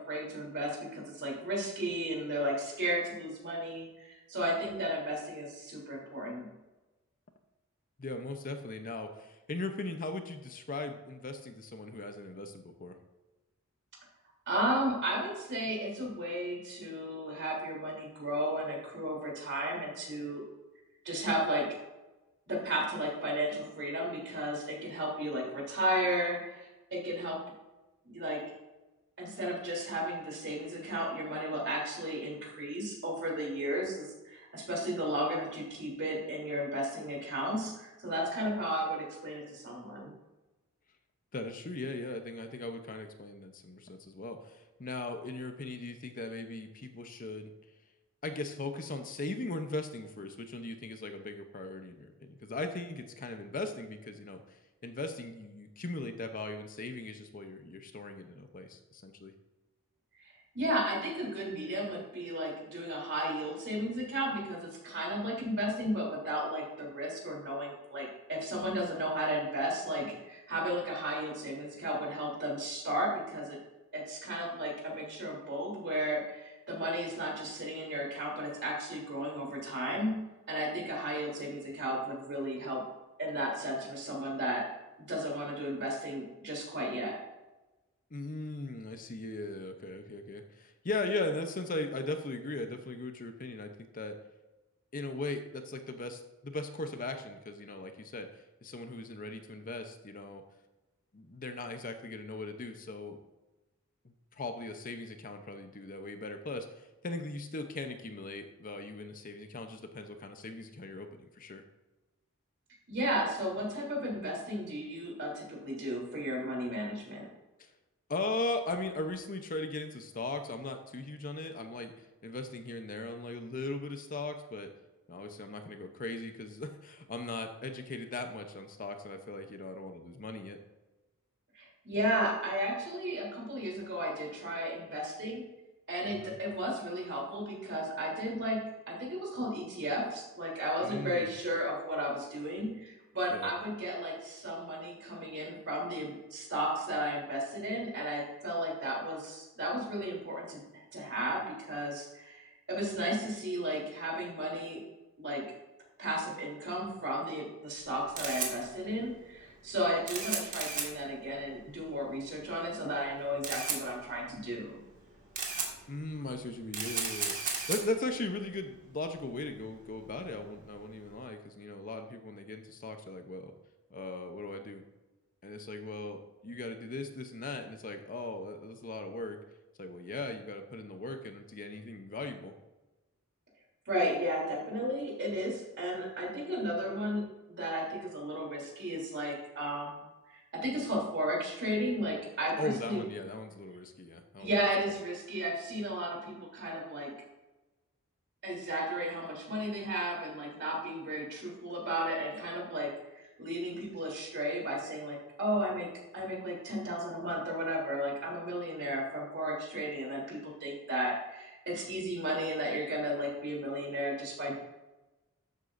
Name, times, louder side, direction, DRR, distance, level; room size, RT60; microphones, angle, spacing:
voice 1, 0.1-6.4 14.5-20.4 21.1-21.7 22.5-27.4 28.1-28.4 29.2-40.1 60.2-73.6 73.9-80.1 80.5-82.8 83.2-84.6 85.1-87.2 112.9-117.3 131.5-135.4 135.9-138.6 138.9-154.8 155.2-155.4 156.0-164.8 183.9-187.2 187.5-190.0 190.3-193.0 194.4-197.1 198.4-205.9 206.1-214.5, equal, 55° right, -2 dB, 3.5 m, -34 dB
voice 2, 8.0-13.0 41.3-47.5 48.2-59.3 88.1-94.2 94.9-100.4 101.1-103.2 104.3-111.6 117.6-117.7 118.1-124.7 125.1-130.6 136.0-136.4 140.8-141.3 143.3-143.5 165.9-173.5 173.9-174.8 175.4-179.4 179.8-182.5 192.6-194.9, left 2 dB, 40° left, 7 dB, 0.8 m, -39 dB
Camera, 157.8-171.1, right 5 dB, 40° right, 1.9 m, -38 dB
12.5 x 8.1 x 2.6 m, 1.1 s
head